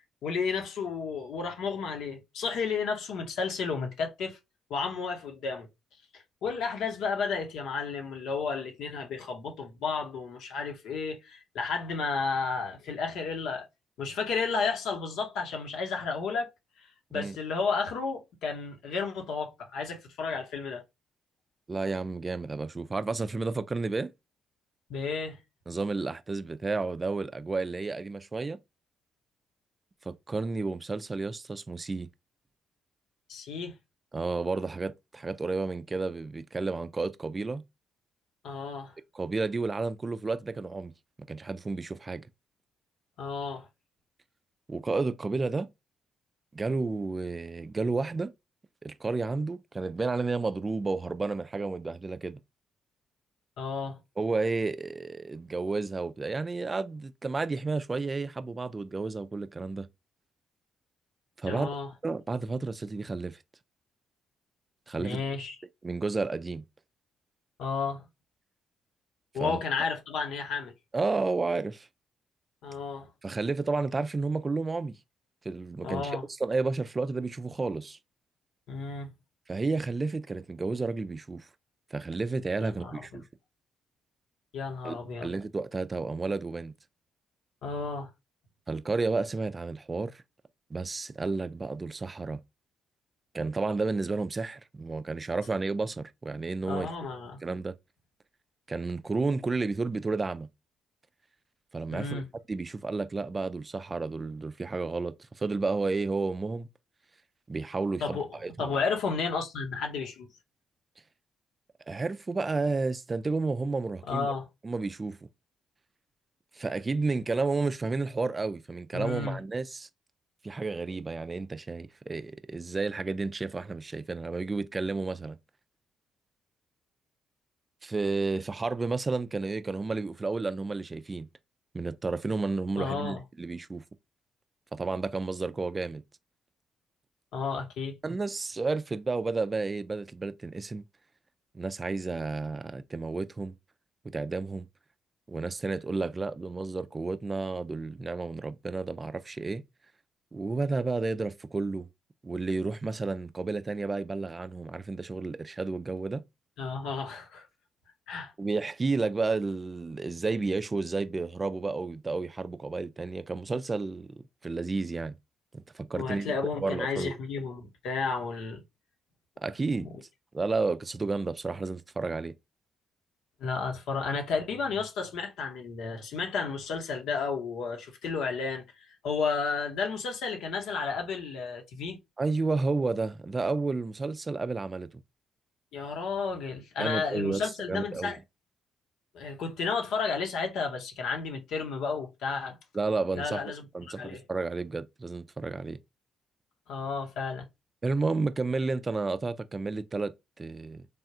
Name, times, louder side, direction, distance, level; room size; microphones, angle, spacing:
voice 1, 0.2-4.4 4.7-5.7 6.1-13.7 14.0-16.5 17.1-20.8 24.9-25.4 33.3-33.7 38.4-38.9 43.2-43.7 53.6-54.0 61.4-61.9 65.0-65.6 67.6-68.1 69.3-70.7 72.6-73.1 75.8-76.2 78.7-79.1 82.6-83.1 84.5-85.3 87.6-88.1 96.7-97.4 101.9-102.3 108.0-108.3 108.6-110.3 114.0-114.5 118.9-119.4 132.8-133.2 137.3-138.0 156.6-157.5 158.1-158.3 166.0-168.6 169.8-169.9 173.4-182.0 185.7-188.2 189.1-192.6 193.1-194.2 196.7-197.5, left 5 dB, 75° left, 0.8 m, -32 dB
voice 2, 21.7-24.1 25.7-28.6 30.1-32.1 34.1-37.6 39.1-40.9 41.3-42.2 44.7-45.7 46.5-48.3 48.8-52.4 54.2-59.9 61.4-61.7 62.0-63.4 64.9-65.2 65.8-66.6 69.4-69.6 70.9-71.9 73.2-74.9 75.5-78.0 79.5-81.5 81.9-83.2 84.8-86.7 88.7-90.2 90.7-92.4 93.3-96.9 97.4-97.7 98.7-100.5 101.7-102.2 102.5-106.7 107.5-108.8 111.9-114.3 114.6-115.2 116.6-119.9 120.4-125.4 127.8-131.3 131.7-133.8 134.7-136.0 138.0-140.8 141.5-143.5 144.1-144.7 145.3-149.6 150.3-151.9 152.2-156.2 158.4-164.2 164.4-165.1 165.5-167.2 169.4-169.9 170.3-172.3 182.2-185.0 186.8-188.1 192.7-195.8 197.8-200.9, right 3 dB, 35° right, 0.4 m, -31 dB
3.4 x 2.3 x 2.8 m
hypercardioid pair, 50°, 0 cm